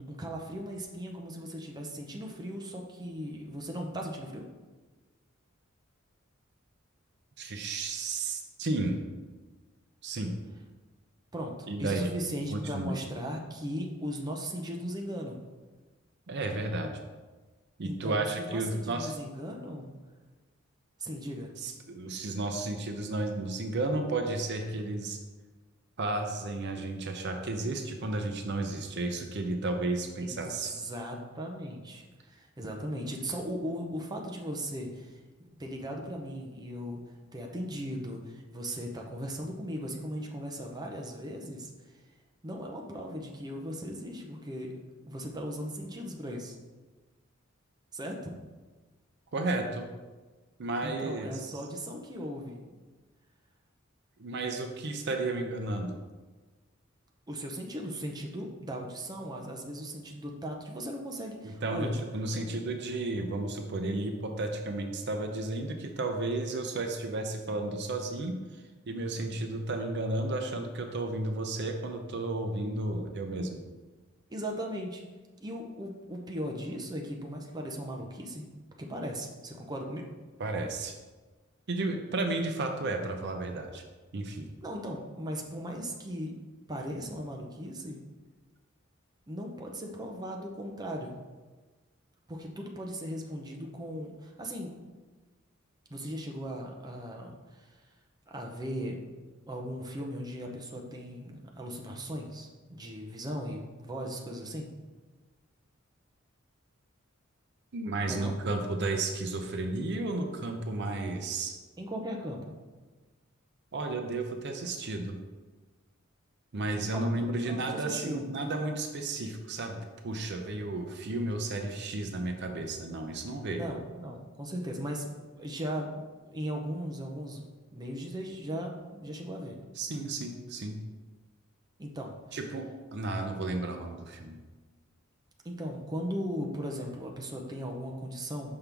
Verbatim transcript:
um calafrio na espinha, como se você estivesse sentindo frio, só que você não tá sentindo frio? Acho que sim, sim. Pronto. E Isso é daí? suficiente para Continue. mostrar que os nossos sentidos nos enganam. É verdade. E tu Então, se acha os que nossos os sentidos nos nossos, enganam, sim, diga. se os nossos sentidos não nos enganam, pode ser que eles fazem a gente achar que existe quando a gente não existe. É isso que ele talvez pensasse. Exatamente. Exatamente. Só o, o, o fato de você ter ligado para mim e eu ter atendido, você estar conversando comigo, assim como a gente conversa várias vezes, não é uma prova de que eu e você existe, porque você está usando sentidos para isso, certo? Correto. Então é só Mas, audição que houve. mas o que estaria me enganando? O seu sentido, o sentido da audição, às, às vezes o sentido do tato, que você não consegue. Então, do Olha, tipo, no sentido de, vamos supor, ele hipoteticamente estava dizendo que talvez eu só estivesse falando sozinho e meu sentido está me enganando, achando que eu estou ouvindo você quando estou ouvindo eu mesmo. exatamente. E o, o, o pior disso é que, por mais que pareça uma maluquice, porque parece, você concorda comigo? Parece. E para mim, de fato, é, para falar a verdade. Enfim. Não, então, mas por mais que pareça uma maluquice, não pode ser provado o contrário. Porque tudo pode ser respondido com. Assim, você já chegou a, a, a ver algum filme onde a pessoa tem alucinações de visão e vozes, coisas assim? Mas Ou no não? campo da esquizofrenia ou no campo mais. Em qualquer campo. Olha, eu devo ter assistido. Mas eu não lembro Qual, de qual que você nada assim, assistiu? nada muito específico, sabe? Puxa, veio filme ou série X na minha cabeça. Não, isso não veio. Não, não, com certeza. Mas já em alguns, alguns meios de já, já chegou a ver. Sim, sim, sim. Então, Tipo, não, não vou lembrar o nome do filme. então, quando, por exemplo, a pessoa tem alguma condição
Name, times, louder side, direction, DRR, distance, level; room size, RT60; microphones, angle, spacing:
voice 1, 0.0-4.4 11.3-11.5 11.8-15.4 17.8-19.9 21.0-21.5 30.2-37.0 37.3-41.7 42.4-44.7 45.1-46.5 47.9-48.3 50.8-52.6 57.3-61.9 74.3-75.0 75.4-78.4 78.8-80.1 84.6-86.3 86.7-88.0 89.3-91.1 92.3-94.7 95.9-97.8 98.3-99.0 99.5-104.7 108.1-108.4 111.8-112.5 116.9-118.3 123.6-125.0 125.4-129.6 131.8-132.4 135.4-138.6, equal, 20° right, 1 dB, 0.7 m, -38 dB
voice 2, 7.4-9.0 10.0-10.3 11.7-12.1 12.5-13.0 16.3-17.0 17.8-19.1 21.6-25.2 26.0-30.7 49.3-49.9 50.6-51.5 54.2-56.0 61.4-68.4 68.9-73.6 80.4-80.9 81.7-83.8 84.1-84.5 107.7-111.6 113.7-115.2 116.5-119.8 120.0-123.7 129.8-130.8 132.3-134.4, right 2 dB, 55° right, 4 dB, 0.6 m, -33 dB
5.9 x 5.5 x 3.4 m, 1.3 s
head